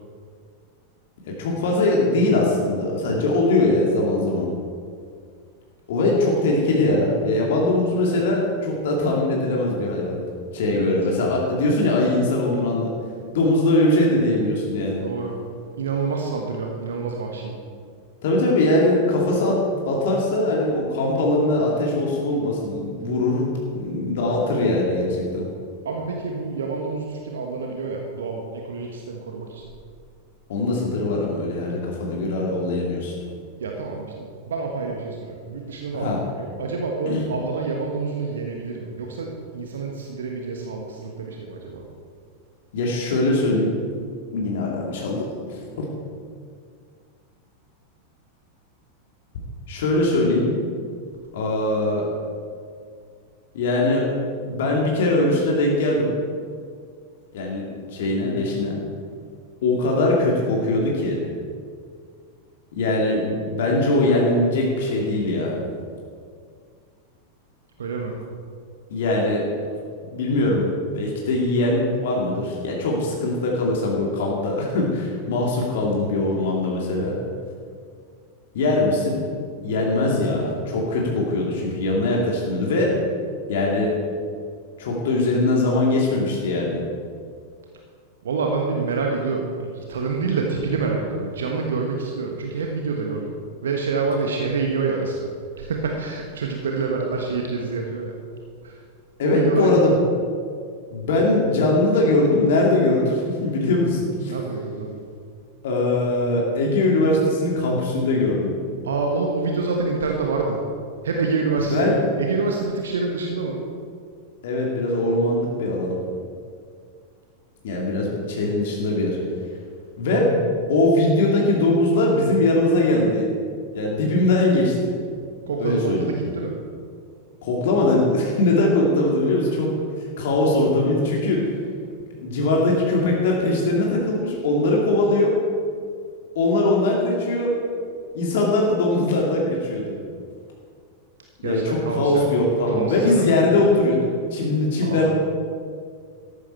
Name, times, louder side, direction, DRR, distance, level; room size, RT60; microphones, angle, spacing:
voice 1, 1.3-4.5 5.9-10.2 10.5-12.9 13.3-15.0 18.2-19.6 19.9-25.5 30.5-33.1 35.9-36.2 37.0-37.2 42.7-43.7 44.3-45.6 49.7-50.5 51.3-52.1 53.5-54.0 54.4-56.1 57.3-58.8 59.6-61.2 62.8-65.5 68.9-69.4 70.1-70.6 70.9-77.2 78.5-79.2 79.6-82.9 83.5-83.9 84.8-86.8 99.2-99.9 100.9-104.3 105.6-108.5 111.7-112.0 114.4-115.9 117.6-119.2 120.0-123.3 123.7-124.9 125.6-126.1 127.4-129.7 130.0-131.4 132.2-135.3 136.3-137.6 138.1-140.0 141.4-144.0 144.3-145.1, left 2 dB, 55° left, -2 dB, 2.5 m, -21 dB
voice 2, 15.0-15.3 15.8-17.5 25.8-29.6 33.6-41.8 67.8-68.1 88.2-93.4 93.6-95.3 95.6-98.1 98.6-98.8 99.2-99.9 104.2-105.0 108.8-110.6 111.0-113.6 125.5-126.5 141.4-142.3 142.7-143.2 144.8-145.1, right 4 dB, 65° right, 1 dB, 1.4 m, -27 dB
14.0 x 11.5 x 4.5 m, 2.1 s
figure-of-eight pair, 90°, 0 cm